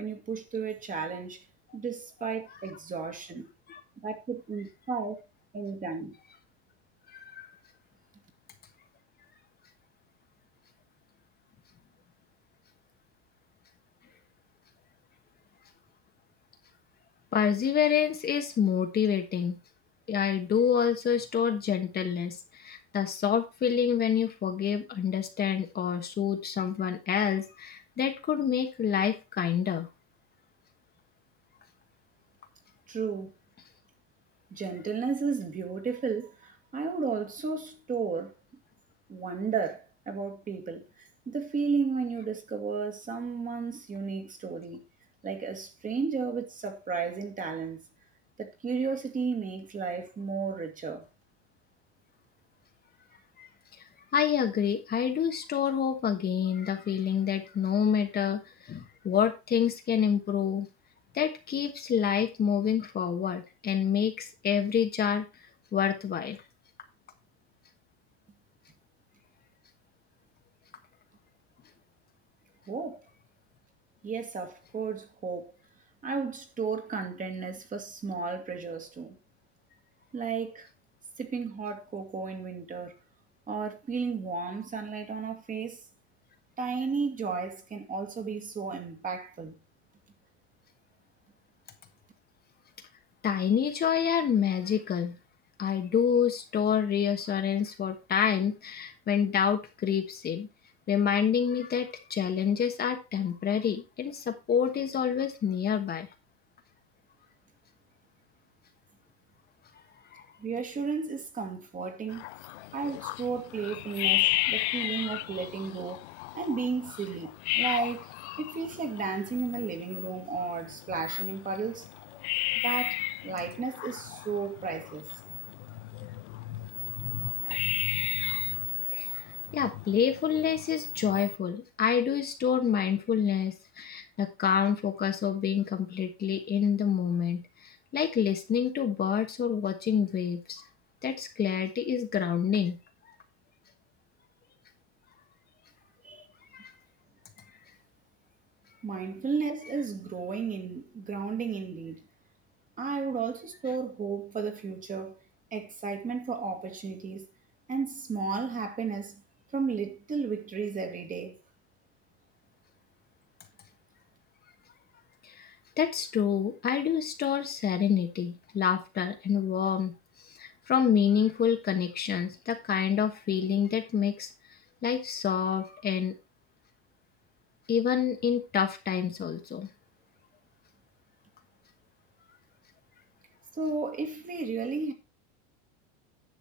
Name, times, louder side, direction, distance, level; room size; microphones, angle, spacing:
voice 1, 0.0-1.4 1.7-3.4 4.0-5.2 5.5-6.1 32.9-33.3 34.5-38.3 39.1-44.8 45.2-47.8 48.4-51.1 72.7-73.0 74.0-75.5 76.0-79.1 80.1-80.7 81.2-83.0 83.5-85.8 86.6-89.6 110.4-112.3 112.7-121.9 122.6-125.2 146.0-146.3 148.8-152.0 152.8-155.2 155.5-157.3 157.7-159.2 159.5-161.4 183.5-184.9, right 5 dB, 25° right, 2.1 m, -33 dB
voice 2, 7.1-7.5 17.3-19.6 20.1-29.9 53.4-53.5 54.1-60.7 61.1-65.2 65.7-66.4 93.2-95.2 95.6-100.5 100.9-106.1 110.1-110.2 115.3-115.5 129.0-129.2 129.5-140.6 141.0-142.8 146.5-146.7 165.2-169.9 170.3-174.3 174.8-176.1 177.7-179.7, left 8 dB, 30° left, 1.3 m, -28 dB
sound 1, 112.1-131.4, left 20 dB, 80° left, 0.5 m, -34 dB
10.5 x 6.4 x 4.3 m
supercardioid pair, 125°, 34 cm